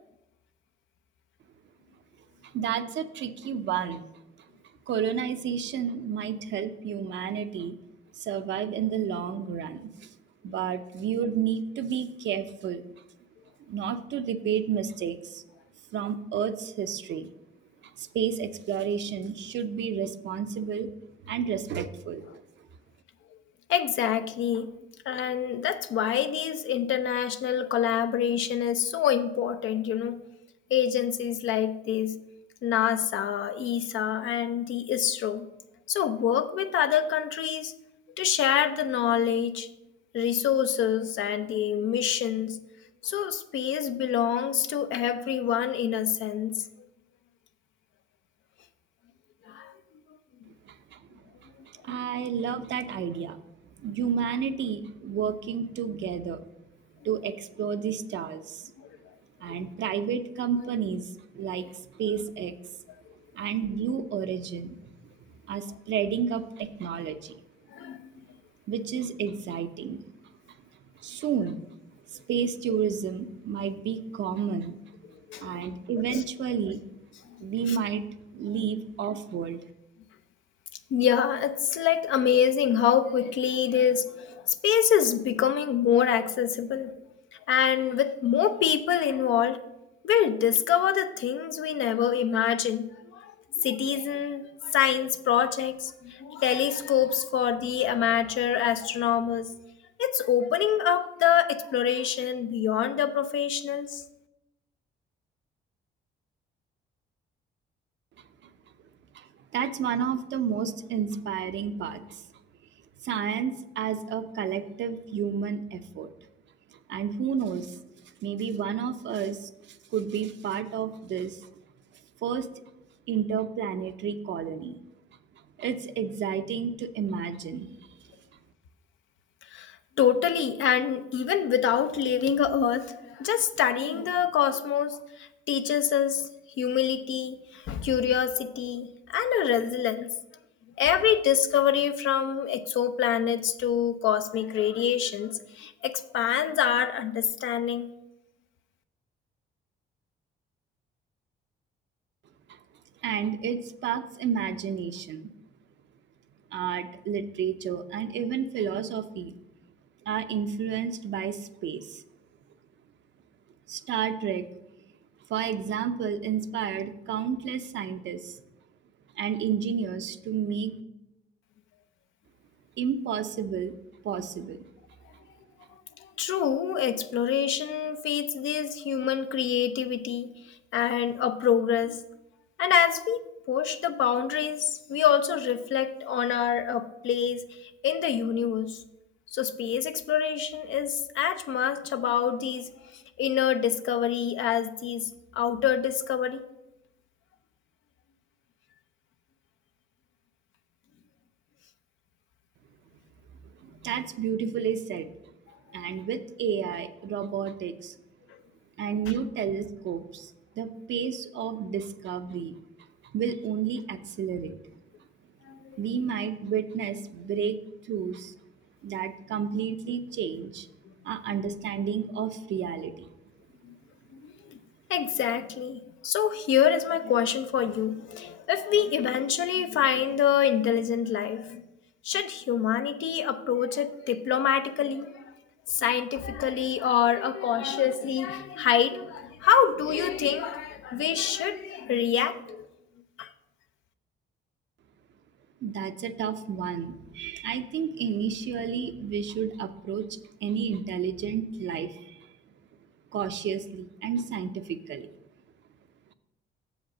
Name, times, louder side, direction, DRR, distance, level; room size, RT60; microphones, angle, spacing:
voice 1, 2.4-4.0 4.9-7.8 8.2-10.1 10.4-12.8 13.7-15.4 15.9-17.3 18.0-20.9 21.3-22.3 50.7-51.0 51.7-53.4 53.8-56.4 57.0-58.7 59.4-61.1 61.3-61.7 61.9-62.5 63.3-64.9 65.5-67.4 68.7-70.0 71.0-71.6 72.1-74.7 75.4-76.8 77.4-78.1 78.3-79.6 109.1-109.3 109.5-112.2 113.0-116.1 116.9-117.8 118.2-121.5 122.2-122.5 123.1-124.8 125.6-127.7 152.5-152.6 153.0-155.3 156.5-159.3 160.1-162.0 163.7-164.5 165.3-168.4 169.2-170.8 172.8-173.7 174.0-174.6 203.6-205.1 205.7-207.9 208.8-212.5 213.1-214.6 215.8-217.6 217.8-218.3 218.8-220.7 221.0-223.1 245.6-252.2 253.1-255.1, right 8 dB, 65° right, 10 dB, 0.6 m, -31 dB
voice 2, 23.7-24.7 25.1-30.2 30.7-32.2 32.6-35.5 35.9-37.7 38.2-39.7 40.1-42.6 43.0-46.6 49.5-49.8 59.5-59.6 61.6-61.7 67.7-68.0 75.3-75.6 76.1-76.2 77.7-77.8 80.9-87.0 87.5-89.6 90.0-99.5 100.0-104.0 129.5-136.3 136.6-140.1 140.8-147.9 176.0-180.3 180.7-182.0 182.6-188.8 189.3-192.7 193.2-195.1 195.4-196.4 215.5-215.8 224.1-224.6 224.9-231.6 232.0-235.2 235.7-242.7 243.2-243.3, left 9 dB, 75° left, 10 dB, 0.6 m, -26 dB
7.1 x 5.1 x 6.1 m, 0.89 s
cardioid pair, 90°, 20 cm